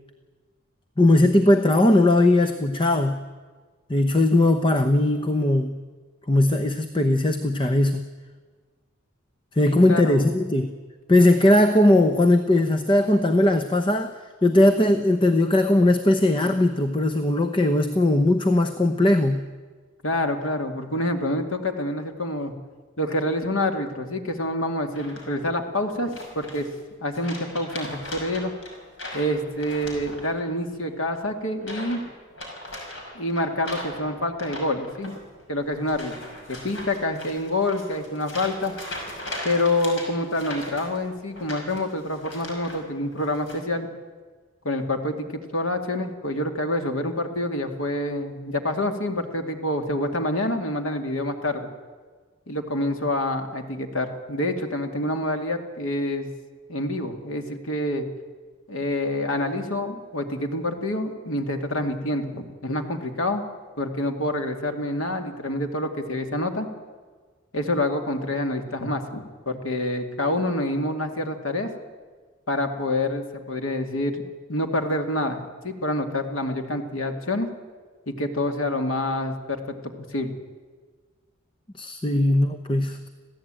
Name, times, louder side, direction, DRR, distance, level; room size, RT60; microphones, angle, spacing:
voice 1, 1.0-3.2 3.9-5.8 6.3-8.0 9.6-10.7 11.1-14.1 14.4-19.5 81.8-83.1, left 1 dB, 25° left, 8 dB, 0.9 m, -19 dB
voice 2, 9.6-10.3 20.0-22.5 23.0-26.7 27.0-28.5 29.1-32.0 33.1-35.1 35.5-36.1 36.5-38.7 39.4-43.9 44.6-51.7 52.5-56.3 56.7-58.1 58.7-63.4 63.8-66.7 67.5-71.7 72.5-74.2 74.5-77.5 78.1-79.7 80.1-80.4 82.1-82.3, left 1 dB, 85° left, 5 dB, 2.4 m, -27 dB
sound 1, 24.9-25.5 26.1-26.8 27.1-30.6 30.8-31.2 31.6-32.0 32.3-42.8 43.1-43.6, left 1 dB, 65° left, 6.0 m, -39 dB
26.5 x 16.0 x 9.0 m, 1.5 s
head